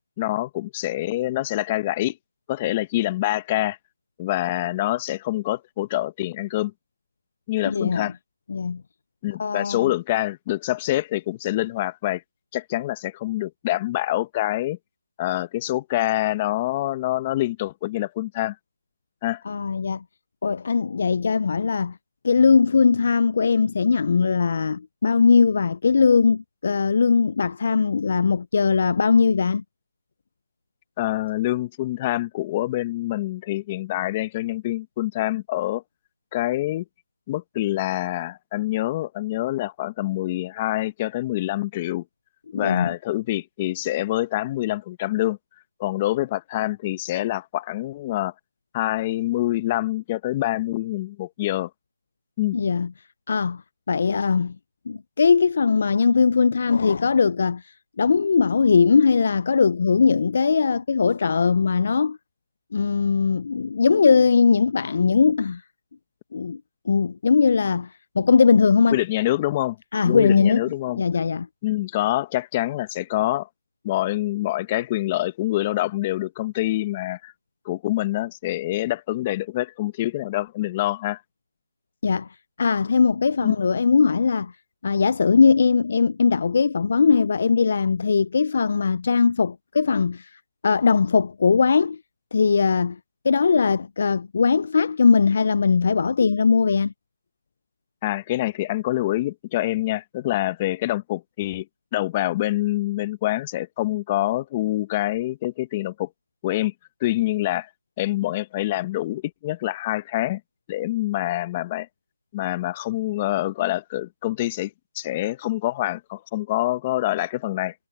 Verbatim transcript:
nó cũng sẽ nó sẽ là ca gãy, có thể là chia làm ba ca và nó sẽ không có hỗ trợ tiền ăn cơm như là full Yeah, time. yeah. Ừm, và số Ờ, lượng ca được sắp xếp thì cũng sẽ linh hoạt và chắc chắn là sẽ không được đảm bảo cái ờ, cái số ca nó nó nó liên tục cũng như là full time ha. À, dạ. Ôi, anh vậy cho em hỏi là cái lương full time của em sẽ nhận là bao nhiêu và cái lương ờ, lương part time là một giờ là bao nhiêu vậy anh? Ờ, lương full time của bên mình thì hiện tại đang cho nhân viên full time ở cái mức là anh nhớ anh nhớ là khoảng tầm mười hai cho tới mười lăm triệu, Dạ. và thử việc thì sẽ với tám mươi lăm phần trăm lương. Còn đối với part time thì sẽ là khoảng uh, hai mươi lăm cho tới ba mươi nghìn một giờ. Ừ. Dạ. À, vậy à, cái cái phần mà nhân viên full time thì có được à, đóng bảo hiểm hay là có được hưởng những cái à, cái hỗ trợ mà nó ừm, giống như những bạn những à, ừm, giống như là một công ty bình thường không Quy anh? định nhà nước đúng không? À, Đúng quy quy định định nhà nhà nước. nước đúng không? Dạ dạ dạ. Ừ, có, chắc chắn là sẽ có. Mọi mọi cái quyền lợi của người lao động đều được công ty mà của của mình nó sẽ đáp ứng đầy đủ hết, không thiếu cái nào đâu, em đừng lo ha. Dạ. À, thêm một cái phần nữa em muốn hỏi là à, giả sử như em em em đậu cái phỏng vấn này và em đi làm thì cái phần mà trang phục, cái phần ờ, đồng phục của quán thì à, cái đó là à, quán phát cho mình hay là mình phải bỏ tiền ra mua về anh? À, cái này thì anh có lưu ý giúp cho em nha, tức là về cái đồng phục thì đầu vào bên bên quán sẽ không có thu cái cái cái tiền đồng phục của em. Tuy nhiên là em bọn em phải làm đủ ít nhất là hai tháng để mà mà mà mà mà không ờ, gọi là c- công ty sẽ sẽ không có hoàn không không có có đòi lại cái phần này.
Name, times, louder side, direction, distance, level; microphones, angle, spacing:
voice 1, 0.2-2.2 2.5-3.8 4.2-6.7 7.5-8.1 9.2-12.2 12.5-14.8 15.2-18.6 19.2-19.4 31.0-35.8 36.3-36.8 37.3-42.0 42.5-45.4 45.8-48.3 48.7-51.7 52.4-52.6 68.9-69.8 70.0-71.0 71.6-73.5 73.8-77.3 77.6-81.2 83.4-83.5 98.0-101.7 101.9-106.1 106.4-106.7 107.0-107.7 108.0-110.4 110.7-111.9 112.3-117.7, left 16 dB, 20° left, 1.2 m, -26 dB
voice 2, 7.6-8.1 8.5-8.8 9.4-9.9 19.5-20.0 20.4-22.0 22.2-29.6 42.5-42.9 52.5-52.9 53.3-53.6 53.9-54.6 54.9-62.2 62.7-65.6 66.3-66.6 66.9-69.0 69.9-70.6 71.0-71.5 82.0-82.3 82.6-84.5 84.8-92.0 92.3-93.0 93.2-96.9, left 5 dB, 45° left, 0.4 m, -20 dB
figure-of-eight pair, 165°, 0 cm